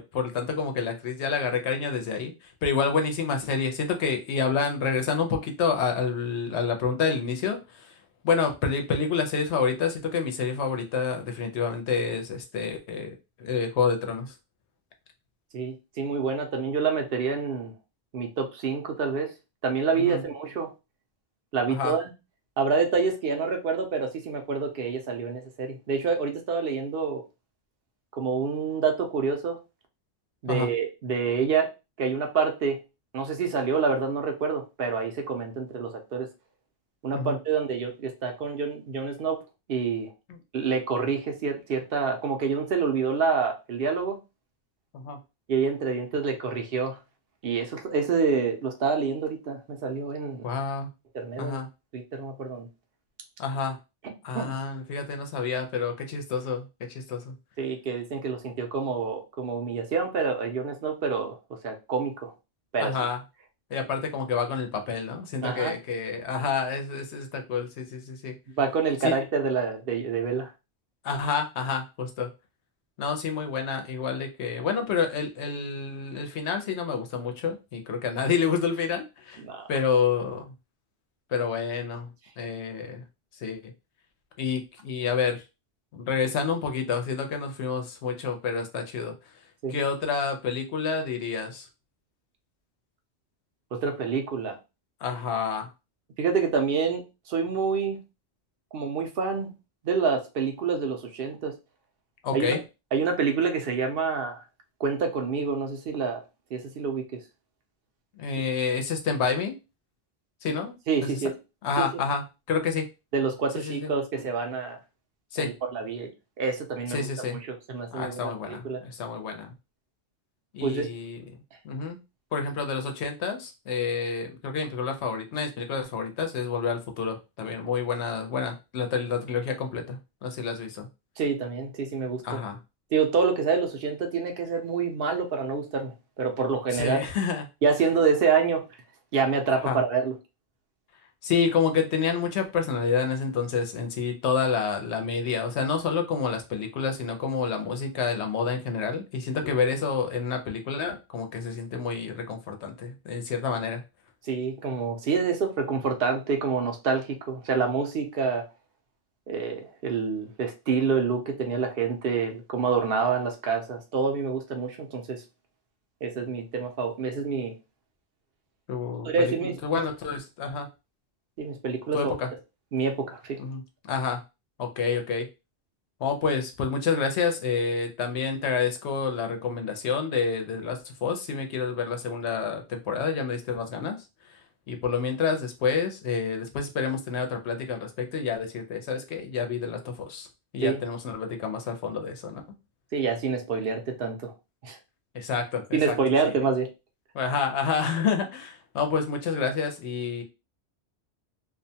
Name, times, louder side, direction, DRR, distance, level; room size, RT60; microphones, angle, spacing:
voice 1, 0.0-2.3 2.6-7.9 8.2-13.1 13.4-14.3 19.9-20.2 21.7-21.9 30.5-30.7 37.1-37.4 40.3-40.4 44.9-45.2 50.4-50.9 51.4-51.7 53.4-53.8 54.2-57.3 62.8-63.2 63.7-68.3 69.0-69.1 71.0-72.3 73.0-79.4 79.7-80.5 81.3-82.1 82.4-83.0 83.4-83.6 84.4-85.4 85.9-89.1 89.7-91.7 95.0-95.7 102.2-102.6 108.2-109.6 110.4-110.8 111.0-111.1 111.6-112.9 113.6-113.9 115.3-115.5 116.9-117.4 117.9-119.5 120.5-121.2 121.6-122.0 122.3-130.9 132.2-132.6 136.7-137.4 139.6-139.8 141.2-153.8 168.7-170.7 171.9-172.3 173.4-173.6 173.9-174.2 174.6-175.3 176.0-184.0 184.7-190.3 190.5-192.4 195.1-196.0 196.2-196.3 197.1-200.2, left 6 dB, 85° left, 5 dB, 0.9 m, -28 dB
voice 2, 15.5-17.7 18.1-19.3 19.6-20.7 21.5-22.1 22.6-27.2 28.2-29.6 30.4-31.7 32.0-32.8 33.1-36.3 37.0-39.4 39.7-40.1 40.5-44.2 45.5-47.0 47.4-50.5 51.1-51.6 51.9-52.7 54.0-54.6 57.6-61.4 61.6-62.3 62.7-62.9 65.4-65.7 68.6-70.5 79.4-79.7 89.6-89.8 93.7-94.6 96.2-98.0 98.7-99.5 99.8-101.5 102.3-102.6 102.9-104.4 104.8-106.2 106.5-107.2 108.4-108.5 110.9-111.3 111.8-111.9 113.1-114.8 115.4-116.1 116.4-117.4 117.7-118.8 120.6-120.9 131.2-132.4 132.9-137.0 137.6-138.6 139.1-140.1 154.3-158.4 159.3-165.2 166.0-167.5 169.0-169.6 171.4-172.1 172.7-173.4 190.6-190.8 192.9-194.3 194.6-194.8 195.7-196.7, right 5 dB, 65° right, 4 dB, 0.7 m, -27 dB
2.5 x 2.2 x 2.7 m, 0.27 s
omnidirectional pair, 1.1 m